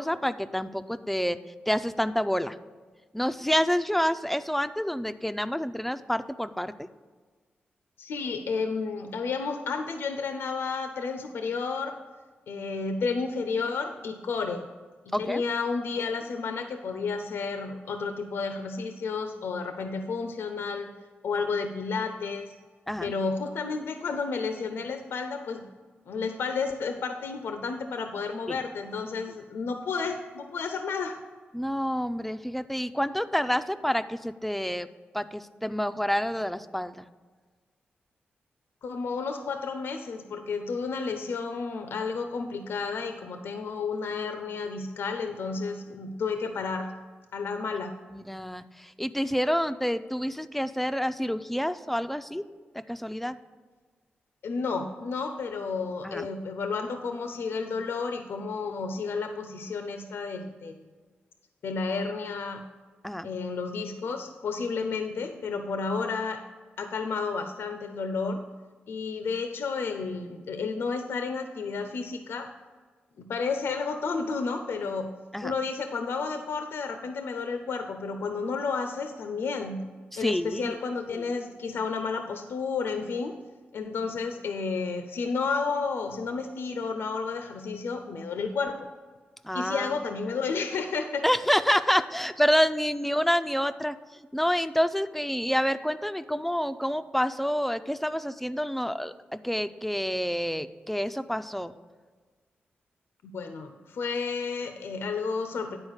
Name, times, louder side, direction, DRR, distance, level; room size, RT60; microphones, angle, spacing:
voice 1, 0.0-1.4 1.7-2.6 3.1-6.9 15.1-15.4 22.9-23.1 28.5-28.6 31.5-34.9 35.1-37.1 48.1-52.4 52.9-53.3 56.0-56.3 63.0-63.3 75.3-75.5 80.1-80.7 89.4-90.0 91.2-94.0 94.3-101.7, equal, 5° left, 11 dB, 0.4 m, -28 dB
voice 2, 8.0-12.0 12.5-14.7 15.1-20.9 21.2-22.6 23.0-25.7 26.1-31.2 38.8-46.9 47.3-48.0 54.4-60.7 61.6-62.6 63.2-66.4 66.8-68.4 68.9-72.5 73.2-75.1 75.4-79.9 80.2-83.4 83.7-88.9 89.5-91.3 103.2-105.8, left 4 dB, 80° left, 7 dB, 0.5 m, -31 dB
9.7 x 4.4 x 6.4 m, 1.4 s
cardioid pair, 80°, 4 cm